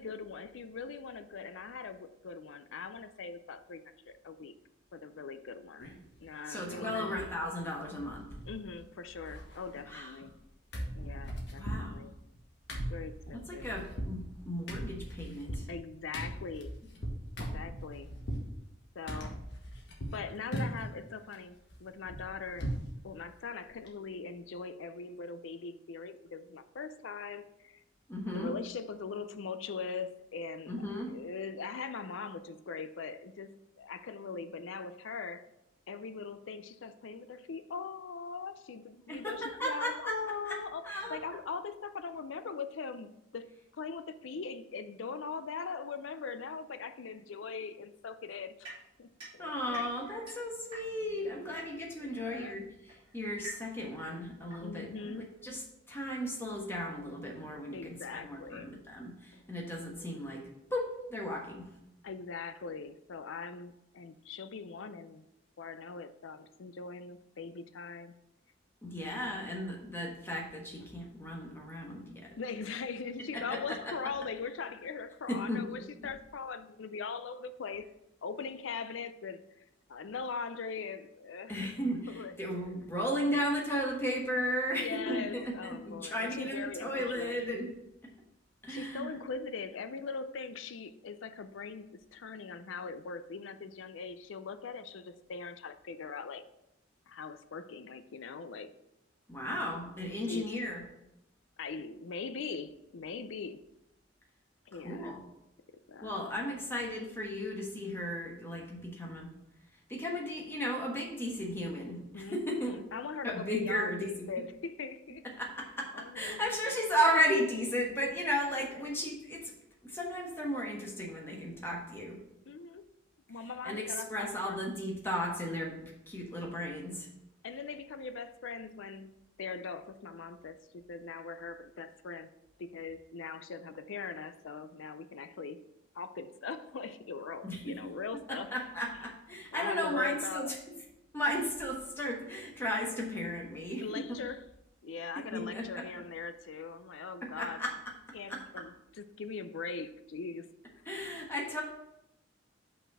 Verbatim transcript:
good one. If you really want a good, and I had a good one, I want to say it was about three hundred a week for the really good one. Nah, so it's well over a thousand dollars a month. Mm-hmm, for sure. Oh, definitely. Yeah, definitely. Wow. Very expensive. That's like a mortgage payment. Exactly. Exactly. So, but now that I have, it's so funny, with my daughter, well, my son, I couldn't really enjoy every little baby experience because it was my first time. Mm-hmm. The relationship was a little tumultuous, and mm-hmm. it was, I had my mom, which was great, but just, I couldn't really, but now with her, every little thing, she starts playing with her feet. Oh, she, you know, she's like, oh, like I, all this stuff I don't remember with him, the playing with the feet and, and doing all that, I don't remember. Now it's like I can enjoy and soak it in. Oh, that's so sweet. I'm glad you get to enjoy your your second one a little bit. Mm-hmm. Just time slows down a little bit more when you exactly. can spend more time with them, and it doesn't seem like boop, they're walking. Exactly. So I'm, and she'll be one, and before I know it, so I'm just enjoying the baby time. Yeah, and the, the fact that she can't run around yet. Exactly. She's always crawling. We're trying to get her to crawl. I know when she starts crawling, it's going to be all over the place, opening cabinets and uh, in the laundry and uh, rolling down the toilet paper. Yes. Oh, trying to get in the toilet. And she's so inquisitive. Every little thing, she is like her brain is turning on how it works. Even at this young age, she'll look at it, she'll just stare and try to figure out like how it's working, like, you know, like. Wow, an engineer. I maybe, maybe. Cool. Yeah. Well, I'm excited for you to see her like become a, become a, de- you know, a big decent human. Mm-hmm. I want her to a bigger decent. I'm sure she's already decent, but you know, like when she, it's sometimes they're more interesting when they can talk to you. And express all the deep thoughts in their cute little brains. And then they become your best friends when they're adults. That's what my mom says. She says now we're her best friends because now she doesn't have to parent us, so now we can actually talk and stuff, like real, you know, real stuff. I don't know, mine still, mine still start, tries to parent me. Lecture? Yeah, I got a lecture here and there too. I'm like, oh God, can't, just give me a break, jeez. I took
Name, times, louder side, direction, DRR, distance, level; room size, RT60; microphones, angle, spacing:
voice 1, 0.0-4.5 4.9-5.9 6.2-7.2 8.5-10.3 10.9-12.1 12.9-13.7 15.7-16.7 17.4-18.1 18.9-19.4 20.1-22.7 23.0-27.8 28.3-30.7 31.0-33.5 33.8-35.4 35.9-43.4 43.7-48.7 49.0-50.2 52.0-52.6 54.6-55.3 57.7-58.7 62.0-65.3 65.6-68.1 69.1-69.8 72.4-77.8 78.2-79.4 79.9-81.7 82.1-82.3 84.7-87.4 88.7-96.4 97.1-98.7 100.2-100.5 101.6-103.6 104.7-105.2 105.9-106.2 112.1-115.3 115.9-116.7 118.6-118.9 122.5-122.9 123.3-124.6 127.4-132.3 132.6-135.6 135.9-139.0 139.5-140.6 143.8-144.4 144.8-147.6 148.1-150.5 151.5-151.6, left 5 dB, 85° left, 11 dB, 0.5 m, -41 dB
sound 1, 5.8-6.2 6.5-7.3 7.6-7.7 8.0-8.8 9.1-10.4 10.7-18.5 19.1-20.2 20.5-21.0 21.3-22.9 23.3-23.4 23.7-23.9, equal, 60° left, 1.4 m, -40 dB
voice 2, 6.5-8.3 9.9-10.1 11.5-12.1 13.3-15.6 19.1-19.2 28.1-28.5 30.7-31.1 39.1-40.1 40.8-41.2 49.4-52.6 53.1-54.9 55.2-55.6 55.9-60.4 60.7-61.7 68.8-72.3 73.3-73.8 75.3-75.8 81.5-85.5 85.9-87.7 88.6-89.1 99.3-100.8 104.8-105.2 106.0-109.3 109.9-112.0 112.3-112.8 113.2-114.1 115.4-119.5 119.8-122.2 123.6-127.1 137.4-137.6 138.3-140.5 141.1-143.8 145.3-145.7 147.2-147.7 148.3-148.4 150.9-151.6, equal, 10° left, -1 dB, 1.3 m, -35 dB
sound 2, 48.6-51.2 52.3-55.6, right 1 dB, 25° right, 2.6 m, -50 dB
5.6 x 4.3 x 6.0 m, 0.86 s
head